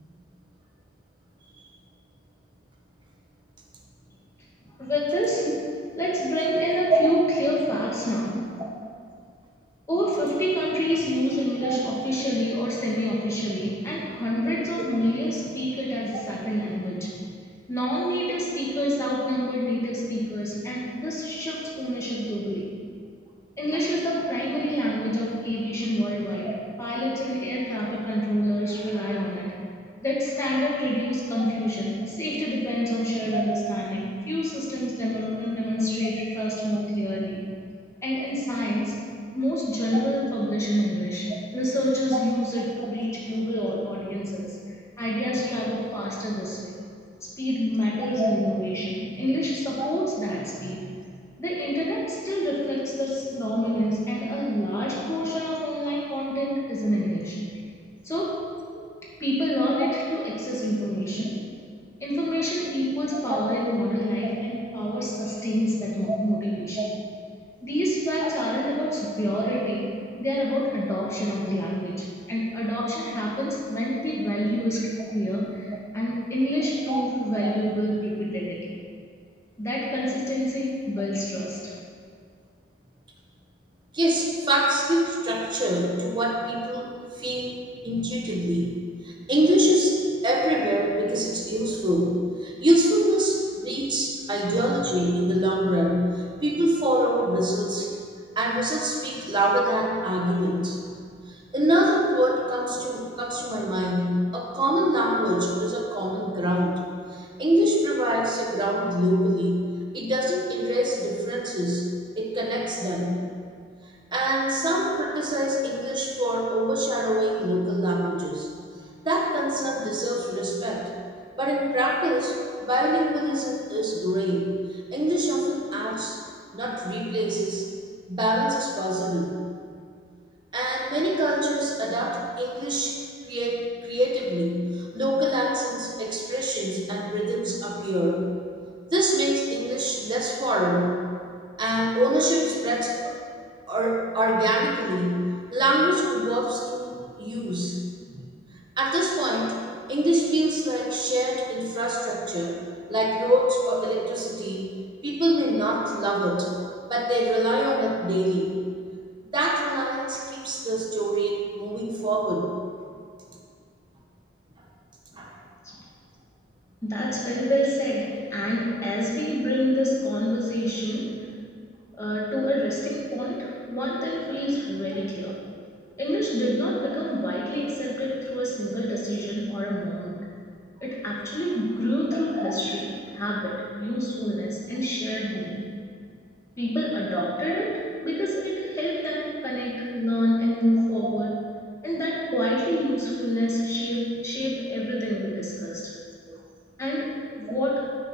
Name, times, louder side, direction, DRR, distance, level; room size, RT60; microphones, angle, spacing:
voice 1, 4.8-5.5 6.0-8.5 9.9-17.2 17.7-22.7 23.6-26.5 26.8-29.5 30.0-37.5 38.0-39.0 39.3-44.6 45.0-46.8 47.4-50.9 51.4-57.4 58.0-58.4 59.2-61.4 62.0-66.9 67.6-78.8 79.6-81.7 165.6-165.8 166.8-171.3 172.0-175.4 176.0-180.2 180.8-185.6 186.6-191.3 191.8-195.9 196.8-198.0, equal, 15° left, -5 dB, 2.4 m, -27 dB
voice 2, 63.1-63.4 66.1-66.2 66.8-66.9 68.2-68.3 76.9-77.0 83.9-87.6 87.8-88.8 89.0-97.9 98.3-100.8 101.3-106.8 107.1-113.3 114.1-118.5 119.0-120.9 121.4-124.6 124.9-126.2 126.5-127.7 128.1-129.4 130.5-133.0 133.3-138.3 138.9-141.0 141.6-143.2 143.7-147.8 148.1-148.2 148.8-149.6 149.9-152.6 152.9-154.7 155.0-156.6 156.9-158.5 159.3-162.5 165.1-165.4 182.1-182.5 191.0-191.1 196.3-196.4, right 1 dB, 25° right, -1 dB, 1.6 m, -25 dB
16.5 x 6.2 x 4.7 m, 2.2 s
head